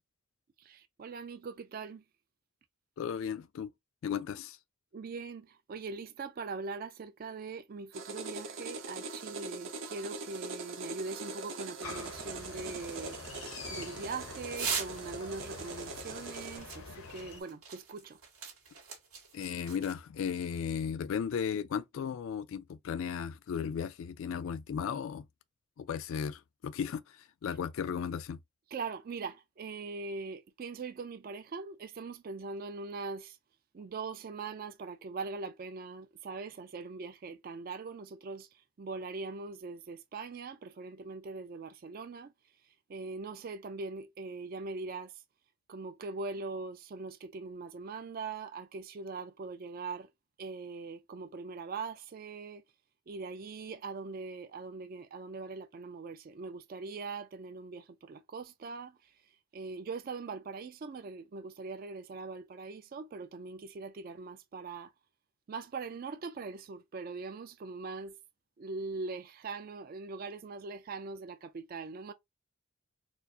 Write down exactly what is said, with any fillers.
Hola Nico, ¿qué tal? Todo bien, tú, ¿me cuentas? Bien, oye, lista para hablar acerca de mi futuro viaje a Chile. Quiero que me ayudes un poco con la planeación de, del viaje, con algunas recomendaciones, así que bueno, te escucho. Eh, mira, eh, depende cuánto tiempo planeas que dure el viaje, ¿tiene algún estimado o, o puede ser lo que yo, la cualquier recomendación? Claro, mira, eh, pienso ir con mi pareja. Estamos pensando en unas dos semanas para que valga la pena, ¿sabes? Hacer un viaje tan largo. Nosotros volaríamos desde España, preferentemente desde Barcelona. Eh, no sé, también eh, ya me dirás como qué vuelos son los que tienen más demanda, a qué ciudad puedo llegar eh, como primera base y de allí a dónde, a dónde, a dónde vale la pena moverse. Me gustaría tener un viaje por la costa. Eh, yo he estado en Valparaíso, me, re- me gustaría regresar a Valparaíso, pero también quisiera tirar más para, más para el norte o para el sur, pero digamos como más lejano, en lugares más lejanos de la capital, ¿no?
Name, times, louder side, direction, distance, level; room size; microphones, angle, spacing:
voice 1, 0.6-2.0 4.9-18.2 28.7-33.4 33.7-45.2 45.7-50.1 50.4-52.6 53.1-64.9 65.5-68.2 68.6-72.1, right 4 dB, 45° right, 0.3 m, -41 dB
voice 2, 3.0-3.7 4.0-4.6 19.3-25.3 25.8-28.4, left 7 dB, 65° left, 0.3 m, -35 dB
sound 1, 7.9-16.6, right 3 dB, 60° right, 0.8 m, -42 dB
sound 2, 11.8-17.4, left 4 dB, 80° left, 0.8 m, -46 dB
sound 3, 14.5-15.1 16.2-19.9, right 6 dB, 85° right, 1.8 m, -40 dB
4.4 x 2.0 x 2.6 m
head